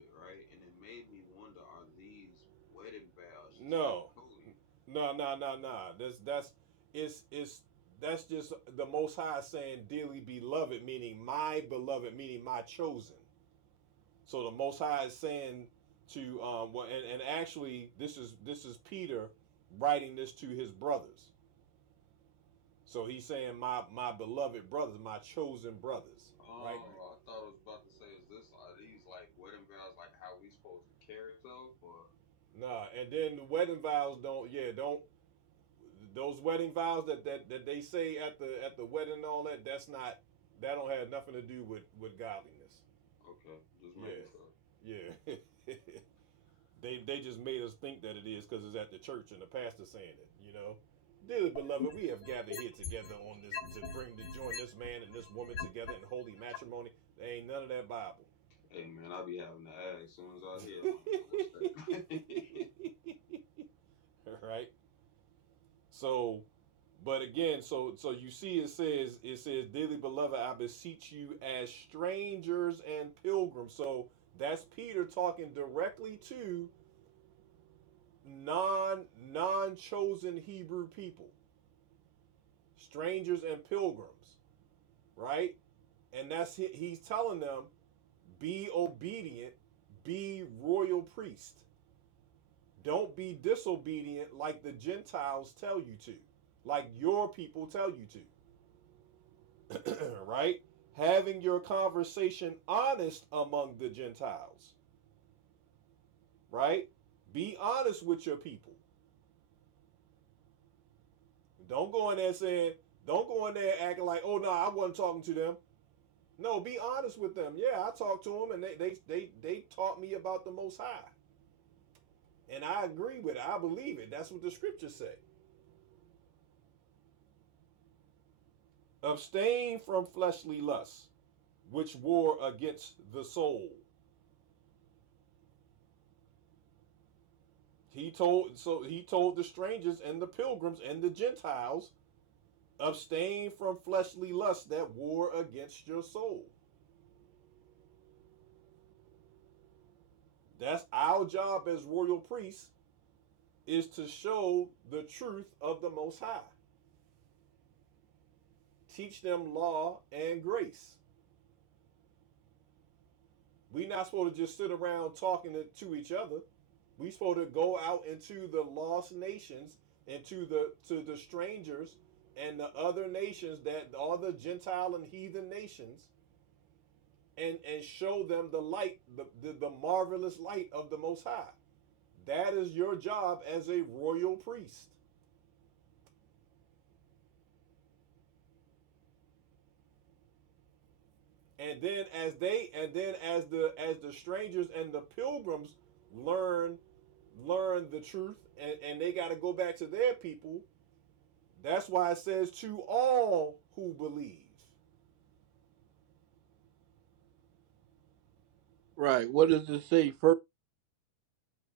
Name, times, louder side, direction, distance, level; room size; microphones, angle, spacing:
voice 1, 0.0-2.4 2.7-4.5 26.4-30.8 31.1-32.1 43.2-44.5 58.7-62.7, left 5 dB, 90° left, 4.5 m, -50 dB
voice 2, 3.6-4.1 4.9-6.4 6.9-7.6 8.0-13.1 14.3-15.7 16.1-19.3 19.7-21.1 22.9-26.0 26.6-26.8 32.6-35.0 36.0-40.1 40.6-42.4 44.0-44.3 44.8-45.4 45.7-46.0 46.8-50.1 50.4-50.7 51.2-56.9 57.2-58.1 60.8-61.7 62.3-62.9 63.3-63.4 64.3-64.7 65.9-66.4 67.0-74.0 74.4-76.7 78.3-81.3 82.9-84.1 85.2-85.5 86.1-87.7 88.4-89.5 90.1-91.4 92.8-96.2 96.7-98.2 99.7-100.6 101.0-104.5 106.5-106.8 107.3-108.6 111.6-112.7 113.1-115.6 116.4-121.1 122.5-125.2 129.0-131.0 131.7-133.8 137.9-141.9 142.8-146.4 150.6-152.6 153.7-156.4 158.9-160.7 163.7-166.4 167.0-169.7 170.1-171.9 172.4-176.0 177.4-181.5 182.3-184.8 191.6-195.7 196.1-196.8 197.4-200.6 201.6-203.5 203.8-204.4, right 9 dB, 70° right, 2.3 m, -36 dB
sound 1, 51.6-53.1 53.5-55.9 56.5-56.6, left 6 dB, 60° left, 2.0 m, -40 dB
voice 3, 209.0-210.3, right 15 dB, 90° right, 2.6 m, -26 dB
8.5 x 4.8 x 3.1 m
omnidirectional pair, 4.4 m